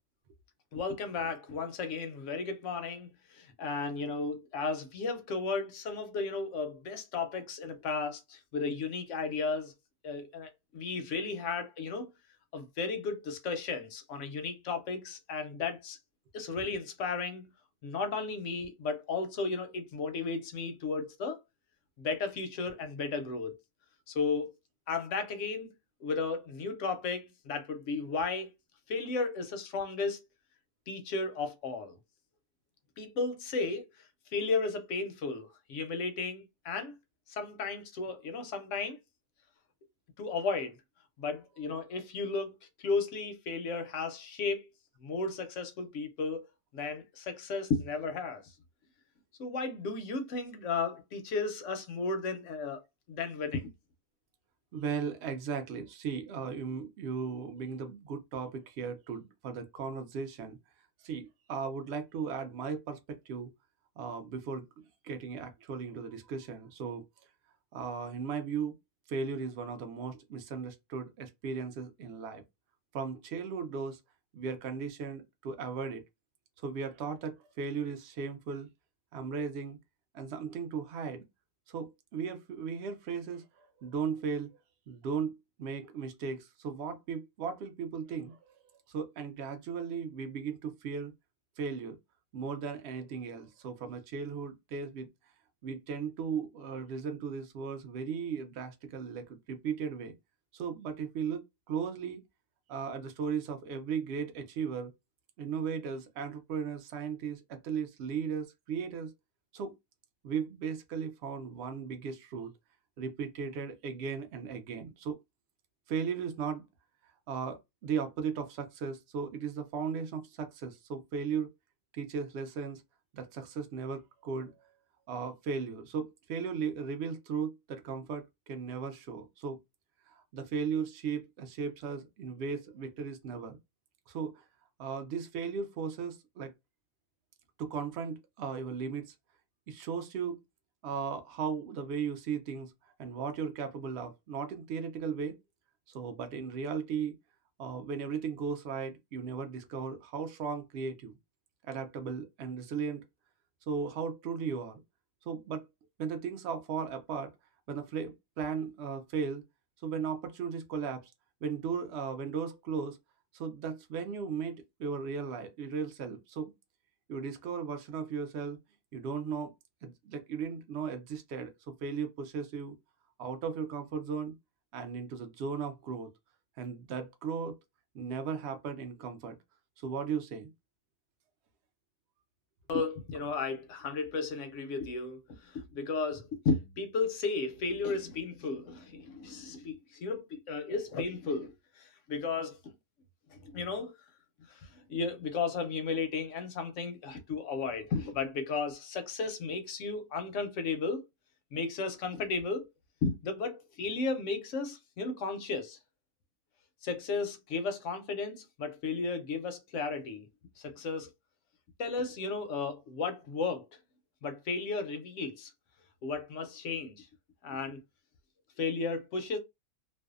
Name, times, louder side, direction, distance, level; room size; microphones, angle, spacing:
voice 1, 0.7-3.1 3.3-9.7 10.0-12.1 12.5-16.0 16.3-17.5 17.8-21.4 22.0-23.5 24.1-24.5 24.9-25.7 26.0-28.5 28.9-30.2 30.9-31.9 33.0-33.9 34.3-36.9 37.3-39.0 40.2-40.8 41.2-42.5 42.8-44.7 45.0-46.4 46.7-48.4 49.4-52.8 53.1-53.7 182.7-192.7 193.3-193.9 194.9-201.0 201.5-202.7 203.0-205.8 206.8-210.3 210.6-211.1 211.8-213.7 214.2-215.5 216.0-217.1 217.4-217.8 218.6-219.4, left 4 dB, 65° left, 0.8 m, -34 dB
voice 2, 54.7-60.6 61.0-63.5 64.0-64.7 65.0-67.0 67.7-68.7 69.1-72.4 72.9-74.0 74.3-76.0 76.6-78.7 79.1-79.8 80.1-81.2 81.7-84.5 84.9-88.4 88.9-91.1 91.6-92.0 92.3-95.1 95.6-100.1 100.5-102.2 102.7-104.9 105.4-109.1 109.5-109.7 110.2-112.5 113.0-115.2 115.9-116.6 117.3-121.5 121.9-122.8 123.1-124.5 125.1-129.6 130.1-133.6 134.1-134.4 134.8-136.5 137.6-139.1 139.7-140.4 140.8-142.7 143.0-145.4 145.9-147.2 147.6-151.1 151.6-153.0 153.7-154.8 155.3-155.7 156.0-157.3 157.7-159.4 159.8-161.1 161.4-163.0 163.3-166.5 167.1-168.6 168.9-169.5 169.8-172.7 173.2-174.4 174.7-176.1 176.6-177.6 177.9-179.4 179.8-180.5, right 6 dB, 60° right, 0.7 m, -36 dB
2.6 x 2.2 x 2.3 m
omnidirectional pair, 1.6 m